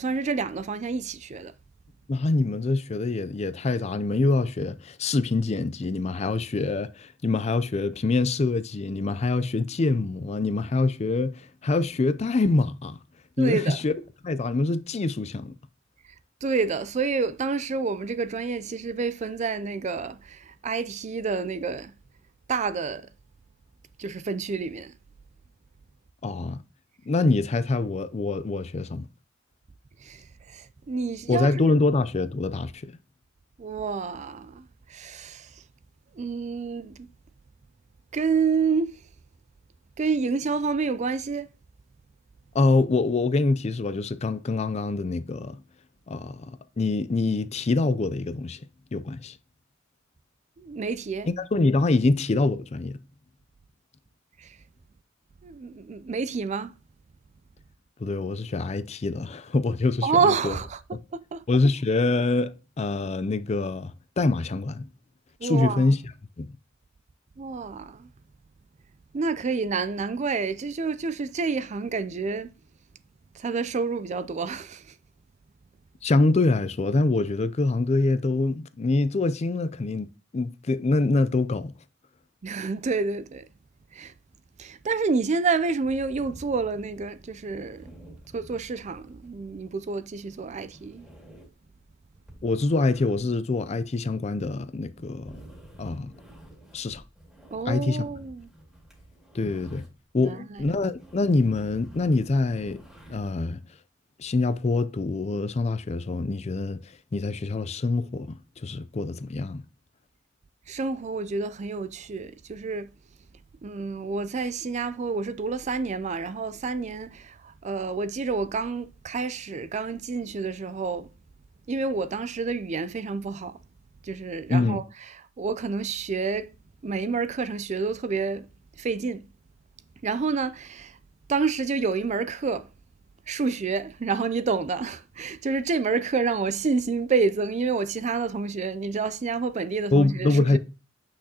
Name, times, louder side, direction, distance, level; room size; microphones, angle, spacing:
voice 1, 0.0-1.5 13.4-13.8 16.4-21.9 22.5-23.1 24.0-25.0 30.0-31.8 33.6-35.5 36.2-37.1 38.1-39.0 40.0-41.5 50.6-51.3 54.4-54.6 55.4-56.7 60.0-60.8 61.1-61.4 65.4-65.9 67.4-68.1 69.1-72.5 73.3-74.9 82.4-83.4 83.9-84.1 84.6-87.9 88.3-91.1 97.5-98.5 100.1-100.6 110.7-112.9 113.6-121.1 121.7-123.6 124.0-124.8 125.4-126.5 126.8-128.5 128.8-129.2 130.0-131.0 131.3-132.7 133.3-140.6, right 4 dB, 35° right, 0.4 m, -28 dB
voice 2, 2.1-13.0 13.4-13.9 14.2-15.5 26.2-26.6 27.1-29.1 31.3-32.9 42.5-45.6 46.1-48.6 48.9-49.4 51.3-53.0 58.0-60.5 61.5-64.9 65.4-66.0 66.4-66.5 76.0-80.1 80.3-81.7 92.4-95.4 95.8-96.1 96.7-97.0 97.7-98.1 99.3-99.9 100.1-102.8 103.1-103.6 104.2-106.8 107.1-108.4 108.6-109.6 124.5-124.8 139.9-140.6, left 3 dB, 35° left, 0.4 m, -25 dB
sound 1, 85.8-100.1 100.4-103.5, right 1 dB, 5° right, 2.2 m, -50 dB
8.6 x 6.0 x 2.9 m
head